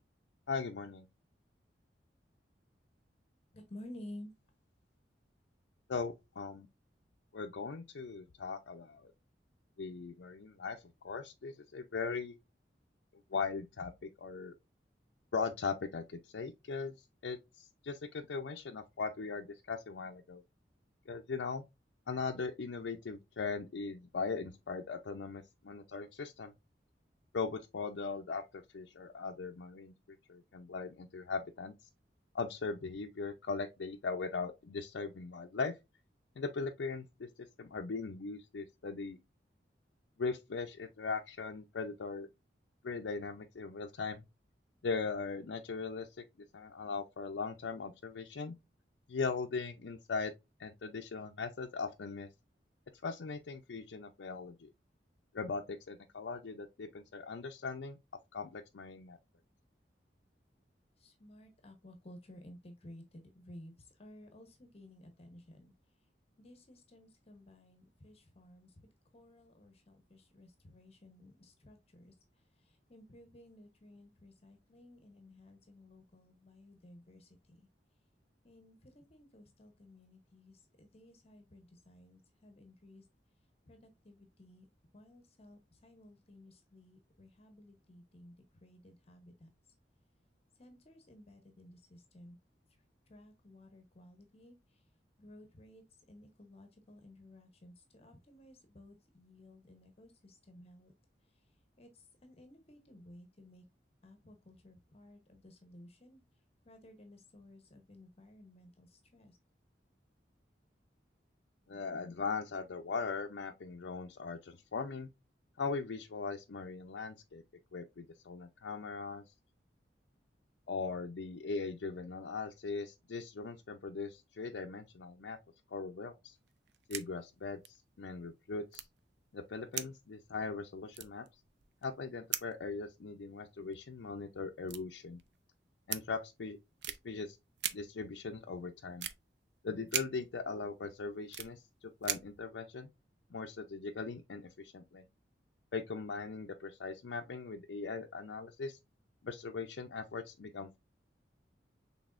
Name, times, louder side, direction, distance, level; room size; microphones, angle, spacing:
voice 1, 0.5-1.1 5.9-6.7 7.3-9.1 9.8-12.4 13.3-14.5 15.3-16.9 17.2-20.4 21.1-21.6 22.1-26.5 27.3-29.9 30.3-31.7 32.3-35.8 36.4-37.3 37.6-39.2 40.2-42.3 42.8-44.3 44.8-46.2 46.5-48.6 49.1-50.3 50.6-52.3 53.0-54.7 55.3-58.0 58.3-59.2 111.7-115.1 115.6-117.4 117.7-119.2 120.7-125.4 125.7-126.4 126.9-128.9 129.3-131.3 131.8-135.2 135.9-136.6 136.9-137.4 137.7-139.1 139.6-142.9 143.3-145.0 145.7-148.8 149.2-150.8, left 4 dB, 85° left, 0.5 m, -39 dB
voice 2, 3.5-4.3 61.0-65.7 66.4-77.7 78.4-83.0 83.7-84.7 84.9-89.5 90.6-92.4 93.1-94.8 95.2-100.9 101.8-103.6 104.0-106.2 106.6-109.4, left 1 dB, 35° left, 0.8 m, -56 dB
sound 1, 126.5-127.1 127.3-127.4 127.6-127.8 128.7-129.3 129.7-130.6 130.9-132.0 132.3-132.6 133.7-133.8 134.6-135.4 135.9-136.0 136.8-137.0 137.6-137.8 139.0-139.2 139.9-140.1 140.7-141.5 142.0-142.4, right 10 dB, 70° right, 0.5 m, -39 dB
6.0 x 3.4 x 2.4 m
head